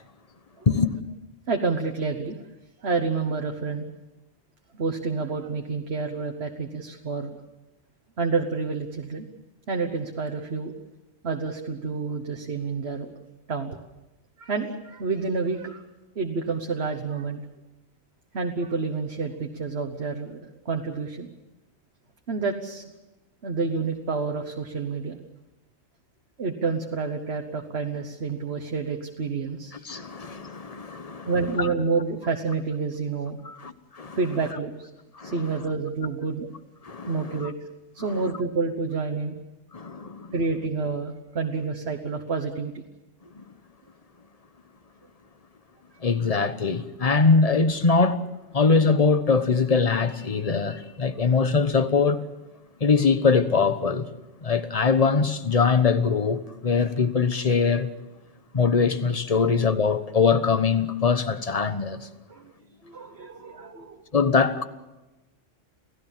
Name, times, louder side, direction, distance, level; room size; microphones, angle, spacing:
voice 1, 1.5-2.4 2.8-3.9 4.7-7.4 8.2-9.3 9.7-10.7 11.2-13.1 13.5-13.8 14.4-15.8 16.1-17.4 18.3-20.4 20.6-21.3 22.3-22.9 23.4-25.2 26.4-29.7 31.3-33.4 34.1-34.9 35.2-36.5 37.1-37.5 37.9-39.4 40.3-42.8 62.3-62.5 62.8-63.9, right 4 dB, 55° right, 1.5 m, -29 dB
voice 2, 29.8-31.3 31.6-31.7 33.4-34.2 35.1-35.6 36.8-37.5 38.1-38.2 39.7-40.3 43.3-43.4 46.0-48.3 48.5-52.2 52.8-54.1 54.4-57.9 58.5-62.1 64.1-64.6, left 5 dB, 30° left, 1.2 m, -22 dB
29.0 x 17.0 x 7.4 m
omnidirectional pair, 1.3 m